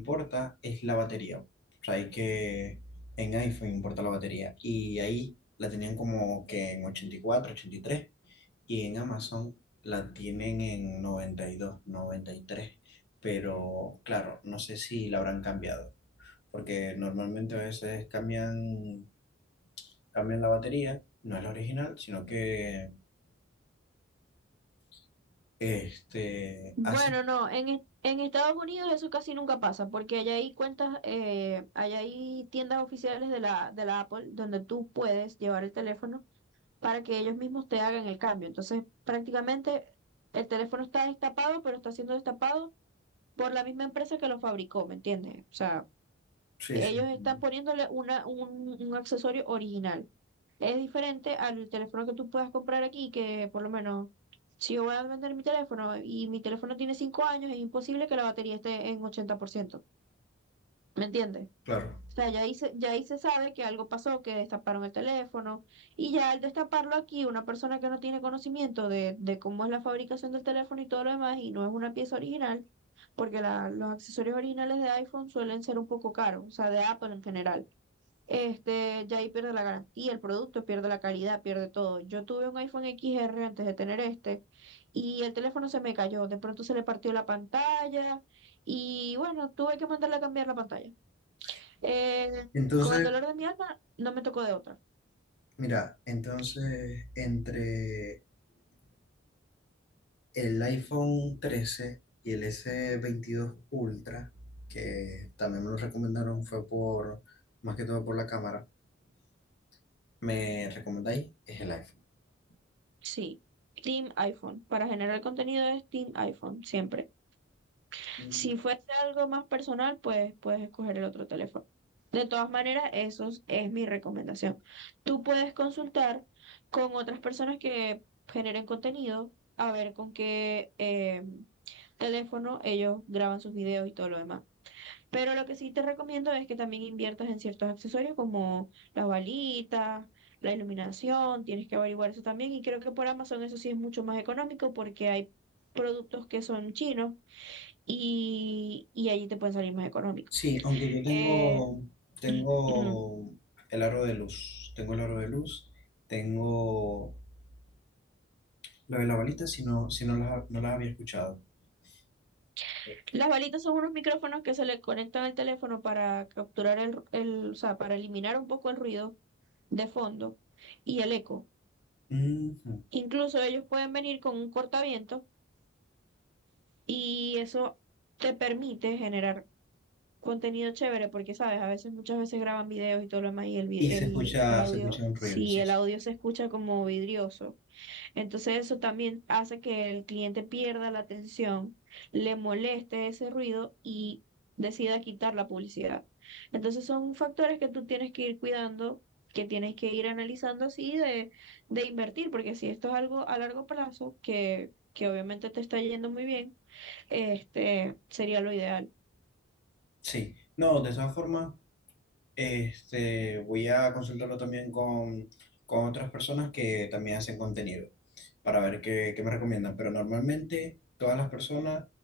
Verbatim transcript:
importa es la batería. O sea, hay que en iPhone importa la batería y ahí la tenían como que en ochenta y cuatro, ochenta y tres y en Amazon la tienen en noventa y dos, noventa y tres, pero claro, no sé si la habrán cambiado, porque normalmente a veces cambian, cambian la batería, no es la original, sino que este, hacen, Bueno, no, en, es- en Estados Unidos eso casi nunca pasa, porque allá hay cuentas, eh, allá hay tiendas oficiales de la, de la Apple donde tú puedes llevar el teléfono para que ellos mismos te hagan el cambio. Entonces, prácticamente el teléfono está destapado, pero está siendo destapado por la misma empresa que lo fabricó, ¿me entiendes? O sea, sí, sí, ellos están poniéndole una, un, un accesorio original. Es diferente al teléfono que tú puedas comprar aquí, que por lo menos si yo voy a vender mi teléfono y mi teléfono tiene cinco años, es imposible que la batería esté en ochenta por ciento. ¿Me entiendes? claro, O sea, ya ahí se, ya ahí se sabe que algo pasó, que destaparon el teléfono, y ya al destaparlo aquí, una persona que no tiene conocimiento de, de cómo es la fabricación del teléfono y todo lo demás, y no es una pieza original, porque la- los accesorios originales de iPhone suelen ser un poco caros, o sea, de Apple en general. Este, ya ahí pierde la garantía, el producto pierde la calidad, pierde todo. Yo tuve un iPhone X R antes de tener este y el teléfono se me cayó, de pronto se le partió la pantalla y bueno, tuve que mandarle a cambiar la pantalla. Eh, con el entonces, dolor de mi alma no me tocó de otra. mira, entonces entre el iPhone trece y el S veintidós Ultra, que también me lo recomendaron, fue por, más que todo por la cámara, me recomendáis, es el iPhone. Sí, Team iPhone. Para generar contenido es Team iPhone, siempre. Mm, Si fuese algo más personal, pues puedes escoger el otro teléfono. De todas maneras, eso es es mi recomendación. Tú puedes consultar con otras personas que generen contenido, a ver con qué eh, teléfono ellos graban sus videos y todo lo demás. Pero lo que sí te recomiendo es que también inviertas en ciertos accesorios como las balitas, la iluminación, tienes que averiguar eso también. Y creo que por Amazon eso sí es mucho más económico porque hay productos que son chinos y, y allí te pueden salir más económicos. Sí, aunque yo Eh, tengo, tengo el aro de luz, tengo el aro de luz, tengo lo de la balita, si no, si no las, no las había escuchado. las balitas son unos micrófonos que se le conectan al teléfono para capturar el, ru- el, o sea, para eliminar un poco el ruido de fondo y el eco. Ujú. Incluso ellos pueden venir con un cortaviento y eso te permite generar contenido chévere porque, sabes, a veces, muchas veces graban videos y todo lo demás y el, vi- Y se el, el escucha, se audio, escucha un ruido, sí, sí, el sí. audio se escucha como vidrioso. Entonces eso también hace que el cliente pierda la atención, le moleste ese ruido y decida quitar la publicidad. Entonces son factores que tú tienes que ir cuidando, que tienes que ir analizando así de, de invertir, porque si esto es algo a largo plazo, que, que obviamente te está yendo muy bien, este sería lo ideal. Sí. No, de esa forma, este, voy a consultarlo también con, con otras personas que también hacen contenido para ver qué, qué me recomiendan. Pero normalmente todas las personas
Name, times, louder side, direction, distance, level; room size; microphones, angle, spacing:
voice 1, 0.0-1.4 1.8-2.8 3.2-5.3 5.6-8.1 8.7-9.5 9.8-13.0 13.2-15.9 16.2-19.0 19.8-23.0 24.9-25.0 25.6-27.1 46.6-47.3 61.7-62.0 91.4-91.6 92.5-93.1 95.6-98.2 100.3-102.0 102.2-104.3 104.7-107.2 107.6-108.6 110.2-111.9 118.2-118.5 150.3-151.9 152.2-153.3 153.7-155.6 156.1-157.1 158.6-161.4 162.9-163.0 172.1-172.8 183.8-185.6 210.0-211.5 212.4-215.3 215.7-217.9 218.2-220.7 221.0-221.9, left 2 dB, 55° left, 1.0 m, -32 dB
voice 2, 26.8-36.2 36.8-39.8 40.3-42.7 43.4-45.8 46.7-50.0 50.6-54.1 54.6-59.8 61.0-61.5 62.2-72.6 73.2-77.6 78.3-88.2 88.7-90.9 91.4-92.5 92.8-94.8 113.0-113.4 113.8-117.0 117.9-121.5 122.1-128.0 128.3-129.3 129.6-134.4 134.7-138.6 138.9-140.1 140.4-145.2 145.7-150.2 150.7-151.7 152.3-153.0 162.6-169.1 169.7-170.3 170.6-171.4 172.9-175.2 176.9-177.7 178.2-179.4 180.2-185.0 185.2-194.2 194.6-196.0 196.2-199.0 199.3-204.7 205.0-208.9, right 4 dB, 60° right, 0.4 m, -32 dB
2.8 x 2.6 x 2.4 m
head